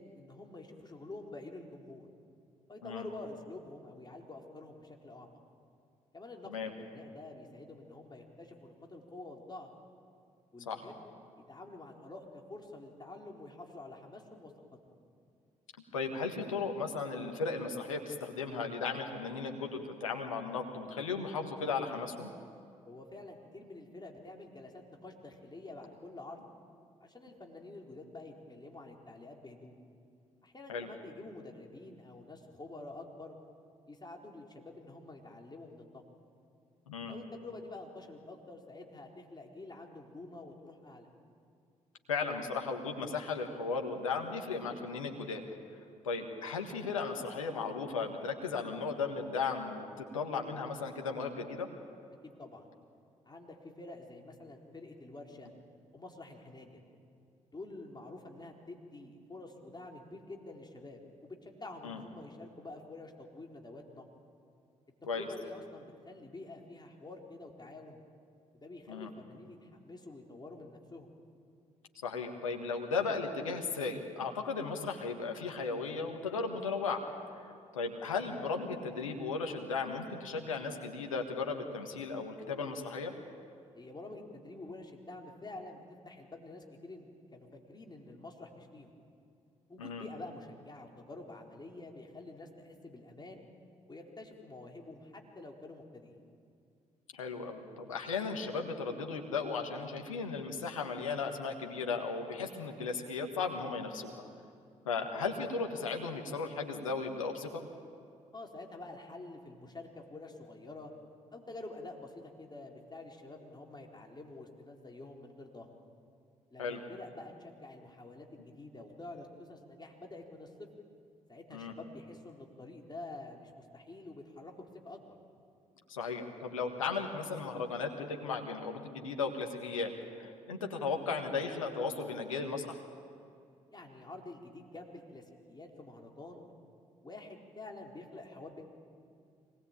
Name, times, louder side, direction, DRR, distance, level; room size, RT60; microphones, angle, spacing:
voice 1, 0.0-2.1 2.7-5.4 6.1-9.7 10.5-11.1 11.5-14.5 22.8-26.4 27.0-29.8 30.4-33.4 33.9-36.0 37.1-41.1 52.2-52.7 53.3-55.5 55.9-56.8 57.5-64.1 65.1-68.0 68.5-71.1 83.7-88.9 89.7-93.5 93.9-96.2 108.3-110.9 111.3-115.7 116.5-120.7 121.3-124.5 124.8-125.2 133.7-136.5 137.0-138.6, left 2 dB, 25° left, 1 dB, 4.3 m, -48 dB
voice 2, 15.9-22.3 30.7-30.9 36.9-37.2 42.1-45.4 46.0-51.7 61.8-62.0 65.1-65.3 68.9-69.1 72.0-77.0 77.7-83.1 89.8-90.0 97.1-104.3 104.8-107.6 116.6-116.8 121.5-121.7 125.9-129.9 130.2-132.8, left 4 dB, 85° left, 3 dB, 1.6 m, -36 dB
25.0 x 19.5 x 9.0 m, 2.4 s
figure-of-eight pair, 40°, 17 cm